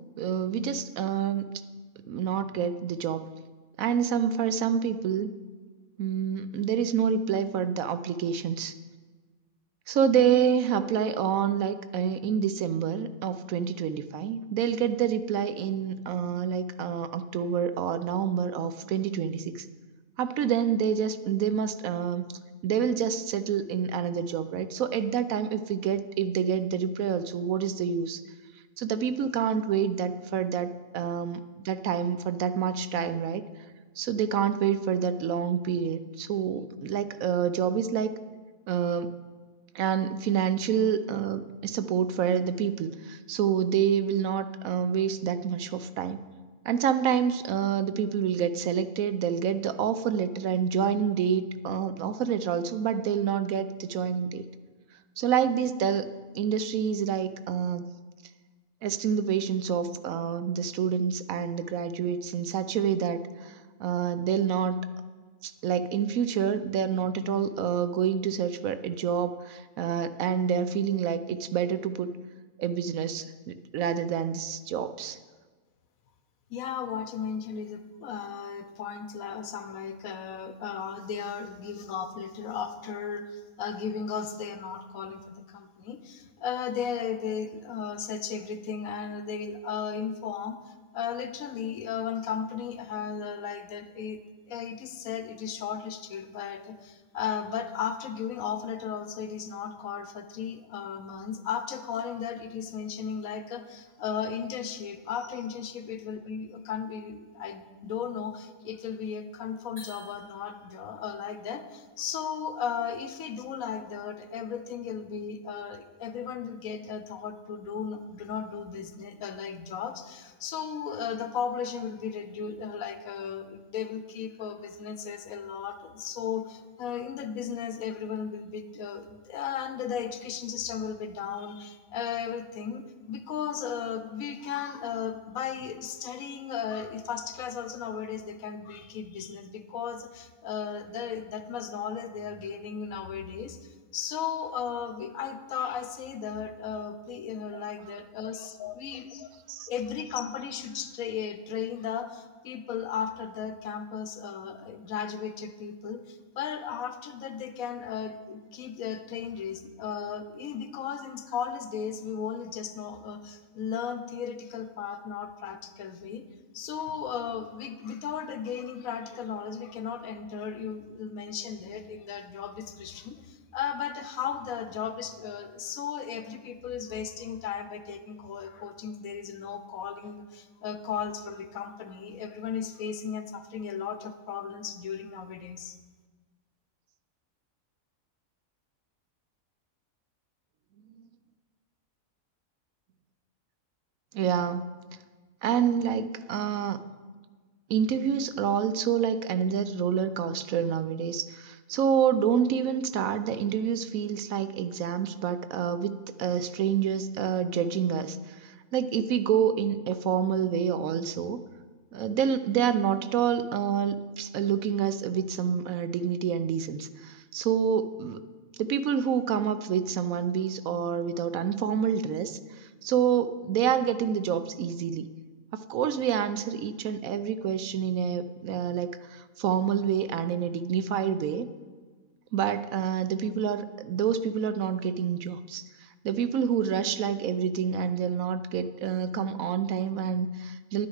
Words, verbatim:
uh, we just um, not get the job. And some for some people, mm, there is no reply for the applications, so they apply on like uh, in December of twenty twenty-five. They'll get the reply in uh, like uh, October or November of twenty twenty-six. Up to then, they just they must uh, they will just settle in another job, right? So at that time, if we get if they get the reply also, what is the use? So the people can't wait that for that um, that time for that much time, right? So they can't wait for that long period. So like uh, job is like. Uh, and financial uh, support for the people, so they will not uh, waste that much of time. And sometimes uh, the people will get selected, they'll get the offer letter and joining date, uh, offer letter also, but they'll not get the joining date. So like this, the industry is like uh, testing the patience of uh, the students and the graduates in such a way that uh, they'll not, like in future they're not at all uh, going to search for a job, uh, and they're feeling like it's better to put a business rather than these jobs. Yeah, what you mentioned is a uh, point. Like some like uh, uh, they are giving off letter after uh, giving us. They are not calling for the company. Uh, they will uh, search everything and they will uh, inform. Uh, literally, uh, one company has uh, like that. It uh, it is said it is shortlisted, but uh, but after giving offer letter also it is not called for three uh, months. After calling that, it is mentioning like. Uh, uh, internship. After internship it will be a con- I don't know it will be a confirmed job or not job uh, like that. So uh, if we do like that, everything will be uh, everyone will get a thought to do do not do business uh, like jobs. So uh, the population will be reduced, uh, like uh, they will keep uh, businesses a lot. So uh, in the business everyone will be uh, and the education system will be down, uh, everything, because uh, we can uh, by studying uh, in first class also nowadays they can be, keep business because uh, the, that much knowledge they are gaining nowadays. So uh, we, I thought I say that uh, please, uh, like that uh, s- we every company should tra- train the people after the campus uh, graduated people, but after that they can uh, keep their train race uh, in, because in college days we only just know uh, learn theoretical part, not practical way. So uh, we, without uh, gaining practical knowledge we cannot enter. You mentioned it in the job description, uh, but how the job is uh, so every people is wasting time by taking co- coachings. There is no calling uh, calls from the company. Everyone is facing and suffering a lot of problems during nowadays. Yeah, and like uh, interviews are also like another roller coaster nowadays. So don't even start the interviews feels like exams, but uh, with uh, strangers uh, judging us. Like if we go in a formal way also, uh, they they are not at all uh, looking us with some uh, dignity and decency. So w- the people who come up with some one piece or without informal dress, so they are getting the jobs easily. Of course we answer each and every question in a uh, like formal way and in a dignified way, but uh, the people are those people are not getting jobs. The people who rush like everything and they'll not get uh, come on time and they'll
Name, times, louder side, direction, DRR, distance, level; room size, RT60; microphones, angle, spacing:
voice 1, 0.2-1.6 2.1-3.2 3.8-5.3 6.0-8.7 9.9-19.6 20.2-22.3 22.6-28.2 28.8-33.5 34.0-38.1 38.7-39.1 39.7-46.3 46.6-54.4 55.2-56.1 56.3-57.9 58.8-64.8 65.4-72.1 72.6-75.2 147.5-147.6 149.5-149.7 194.1-194.7 195.4-196.8 197.7-211.4 211.9-218.2 218.6-225.1 225.5-231.5 232.3-235.6 236.0-240.9, right 8 dB, 75° right, 12 dB, 1.0 m, -28 dB
voice 2, 76.5-90.6 90.9-94.2 94.5-143.6 143.9-149.3 149.7-166.2 166.5-185.8, left 7 dB, 80° left, 10 dB, 1.2 m, -35 dB
sound 1, 109.7-110.9, left 1 dB, 40° right, 2.4 m, -50 dB
10.5 x 9.6 x 4.9 m, 1.4 s
omnidirectional pair, 1.5 m